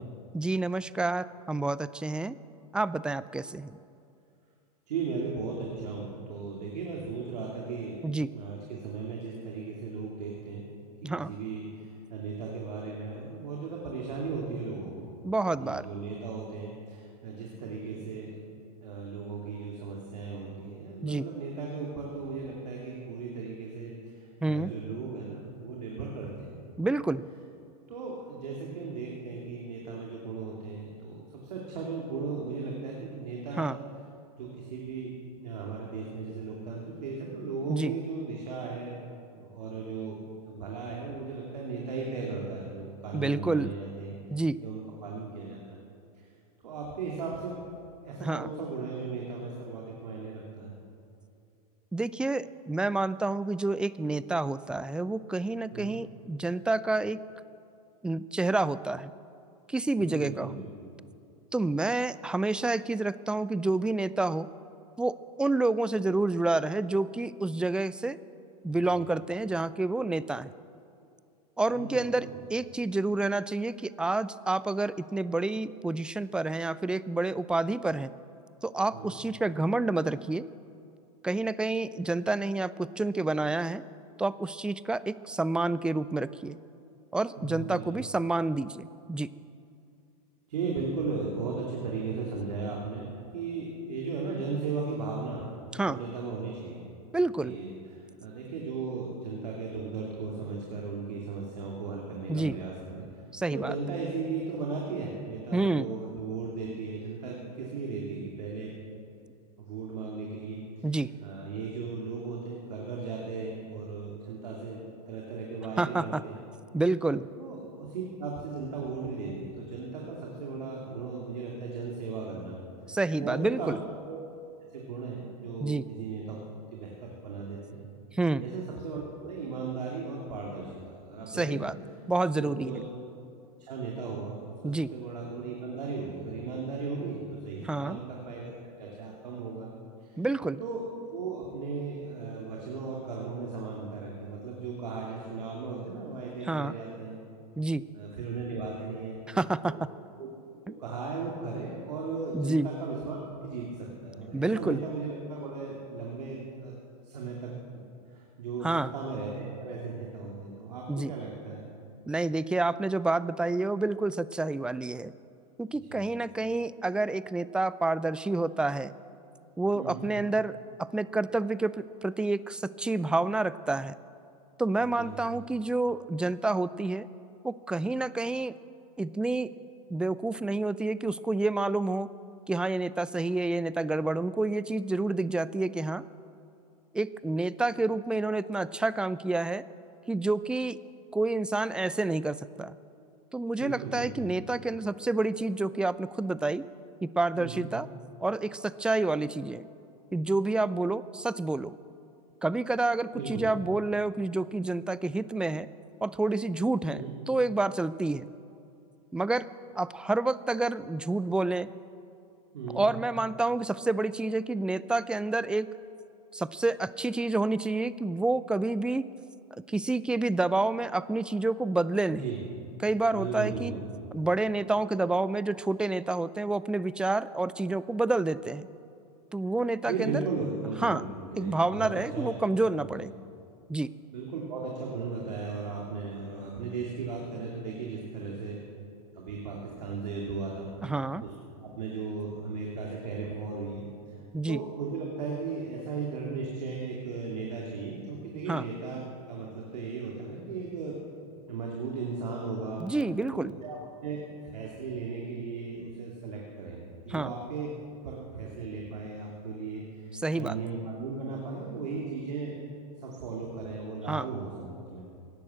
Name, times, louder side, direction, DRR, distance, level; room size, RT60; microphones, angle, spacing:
voice 1, 0.3-2.4 2.7-3.8 8.0-8.3 11.0-11.3 15.2-15.9 21.0-21.3 24.4-24.7 26.8-27.3 33.6-33.8 37.7-37.9 43.1-43.7 44.3-44.6 48.2-48.5 51.9-57.2 58.0-59.1 59.7-60.6 61.5-64.5 65.0-68.2 68.6-70.5 71.6-78.1 78.6-80.5 81.2-83.8 84.2-86.6 87.1-89.3 95.8-96.0 97.1-97.6 102.3-102.6 103.3-103.7 105.5-105.9 110.8-111.1 115.8-116.2 116.7-117.3 122.9-123.8 125.6-125.9 128.1-128.4 131.3-131.7 132.1-132.8 134.6-134.9 137.6-138.0 140.2-140.6 146.4-146.7 147.6-147.8 149.3-149.9 152.3-152.7 154.3-154.8 158.6-158.9 160.9-161.1 162.1-165.1 165.6-168.9 169.6-170.6 170.9-173.9 174.6-177.1 177.4-178.5 179.0-179.5 179.9-182.1 182.5-186.0 186.9-189.6 190.1-190.8 191.1-192.8 193.3-196.6 197.0-197.9 198.2-199.6 200.1-201.8 202.4-205.7 206.0-208.3 209.1-209.5 209.8-211.7 212.7-215.7 216.3-219.0 219.7-222.3 222.8-223.7 224.1-228.7 229.3-230.2 230.8-231.0 231.4-233.1 233.7-233.9 240.8-241.2 244.3-244.6 248.5-248.6 252.8-253.6 257.1-257.3 260.2-260.6 264.1-264.3, right 2 dB, 5° right, 16 dB, 0.3 m, -29 dB
voice 2, 4.9-8.0 8.3-10.7 11.3-15.1 15.6-18.3 18.8-26.5 27.9-33.7 34.4-35.1 35.4-39.0 39.3-44.2 44.6-45.8 46.1-46.2 46.6-47.5 48.0-50.7 55.7-56.0 60.0-60.9 68.9-69.1 71.7-72.5 78.9-79.2 87.4-88.0 90.5-93.1 93.3-95.4 95.8-96.8 97.4-103.2 103.5-108.7 109.6-110.9 111.2-116.4 117.4-122.6 123.2-123.7 124.1-124.2 124.7-126.4 126.7-127.8 128.4-131.6 132.3-132.8 133.6-134.5 134.9-138.5 138.8-139.7 140.0-140.2 140.6-140.8 141.1-147.2 147.9-149.2 149.7-149.8 150.2-150.3 150.8-156.7 157.0-157.8 158.1-158.7 158.9-161.6 165.9-166.0 169.7-170.1 175.0-175.4 193.6-194.3 197.4-197.7 203.1-203.4 206.8-207.2 212.5-212.8 222.2-222.4 223.1-223.8 229.8-232.4 232.8-233.1 234.1-238.6 239.1-241.3 241.8-244.2 244.4-249.0 249.3-251.0 251.5-252.9 253.3-257.7 258.0-262.5 263.0-265.0, right 4 dB, 80° right, -2 dB, 2.5 m, -36 dB
17.5 x 11.0 x 7.5 m, 2.5 s
hypercardioid pair, 110°, 21 cm